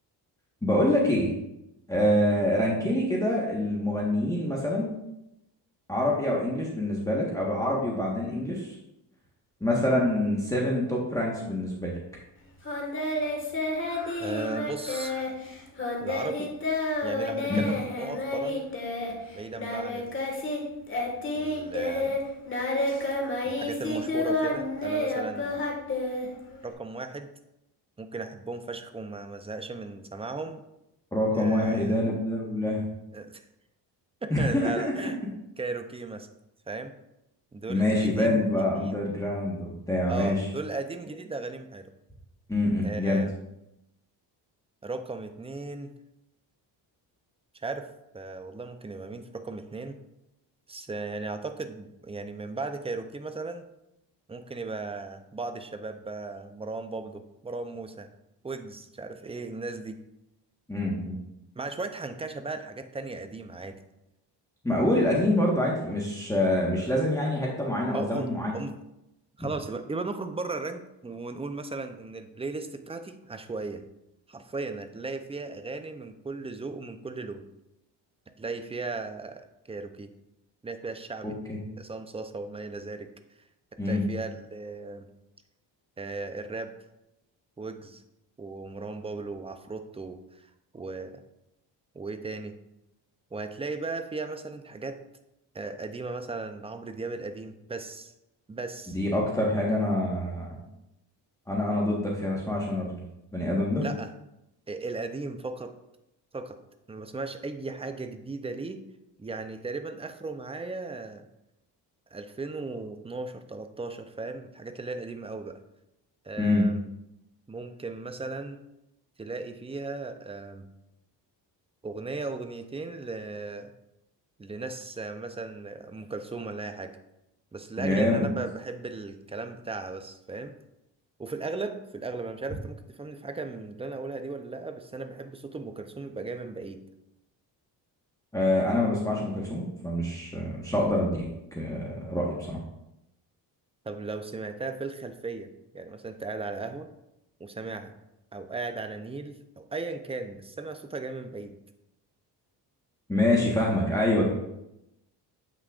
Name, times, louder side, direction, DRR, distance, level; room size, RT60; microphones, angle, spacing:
voice 1, 0.6-1.3 1.9-4.9 5.9-8.8 9.6-11.9 17.5-17.6 31.1-32.8 34.3-35.1 37.7-40.4 42.5-43.2 60.7-61.2 64.6-68.5 69.4-69.5 81.2-81.6 83.8-84.0 98.9-100.6 101.5-103.0 103.3-103.9 116.4-116.7 127.8-128.3 138.3-141.3 141.5-142.6 153.1-154.3, left 1 dB, 10° left, -3 dB, 1.3 m, -26 dB
Singing, 12.6-20.6 20.9-26.7, left 2 dB, 25° left, 1.7 m, -30 dB
voice 2, 14.2-15.2 16.0-16.5 17.0-18.7 19.3-20.2 21.3-22.2 23.4-25.7 26.6-27.3 28.0-30.6 31.3-32.0 33.1-33.4 34.2-35.2 35.6-36.3 36.7-36.9 37.5-38.5 38.8-38.9 40.1-41.9 42.8-43.3 44.8-45.9 47.5-47.9 48.1-50.0 50.7-53.6 54.3-58.1 58.4-60.0 61.6-63.8 67.9-68.7 69.4-73.8 74.3-77.4 78.4-80.1 80.6-81.4 81.8-83.1 83.9-85.1 86.0-86.7 87.6-88.0 88.4-90.5 90.7-91.2 91.9-92.5 93.3-95.0 95.5-98.1 98.5-99.0 103.8-104.1 104.7-105.7 106.3-106.6 106.9-108.8 109.2-111.3 112.1-115.6 116.2-116.8 117.5-118.6 119.2-120.7 121.8-123.7 124.4-127.0 127.5-130.5 131.2-136.8 143.9-146.9 147.4-147.9 148.3-151.6, right 3 dB, 15° right, 8 dB, 0.5 m, -36 dB
7.8 x 6.0 x 2.4 m, 0.87 s
cardioid pair, 100°, 44 cm